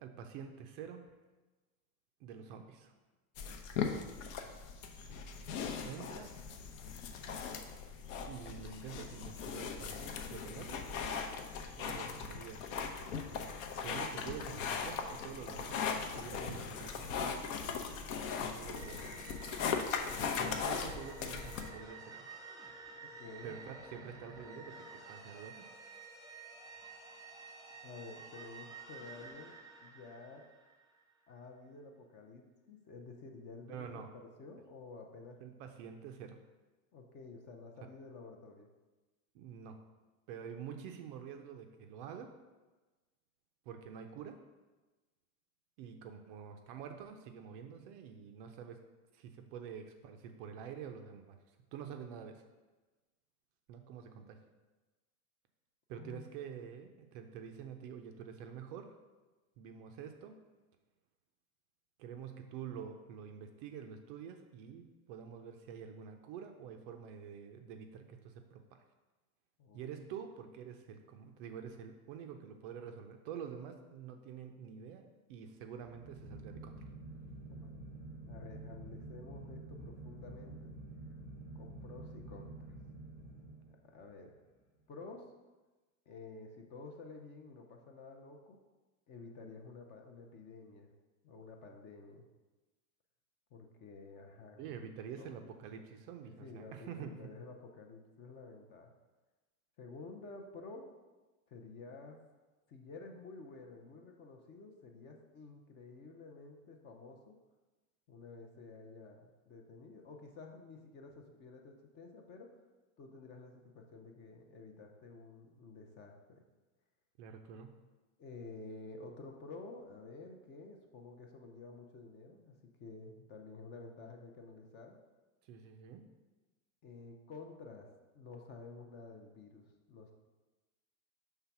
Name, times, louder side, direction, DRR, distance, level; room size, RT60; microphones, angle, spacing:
voice 1, 0.0-1.1 2.2-2.9 5.8-6.4 8.3-10.9 11.8-12.8 13.8-15.8 16.1-17.5 18.4-19.4 20.4-22.4 23.4-25.7 33.7-34.1 35.4-36.4 39.3-39.8 40.3-42.3 43.7-44.4 45.8-48.8 49.1-52.4 53.7-54.4 55.9-58.9 59.6-60.4 62.0-68.8 69.7-76.9 94.6-97.3 117.2-117.8 125.4-126.1, right 7 dB, 40° right, 5 dB, 0.4 m, -47 dB
sound 1, 3.4-21.7, left 6 dB, 60° left, 0.8 m, -39 dB
sound 2, 18.7-31.3, right 3 dB, 10° right, 0.7 m, -51 dB
voice 2, 23.0-23.6 27.8-29.5 29.8-30.4 31.3-34.0 34.4-35.4 36.9-38.7 55.9-56.3 69.6-69.9 77.5-77.9 78.3-80.8 81.5-82.8 83.8-84.3 84.9-85.3 86.1-88.6 89.1-90.9 91.2-92.2 93.5-95.4 96.2-98.9 99.8-100.9 101.5-102.2 102.7-107.4 108.1-112.6 113.0-116.4 118.2-125.0 126.8-130.1, left 3 dB, 25° left, 2 dB, 0.5 m, -51 dB
sound 3, 75.7-84.1, right 2 dB, 10° left, 1.2 m, -49 dB
5.6 x 3.4 x 5.8 m, 1.2 s
supercardioid pair, 145°, 43 cm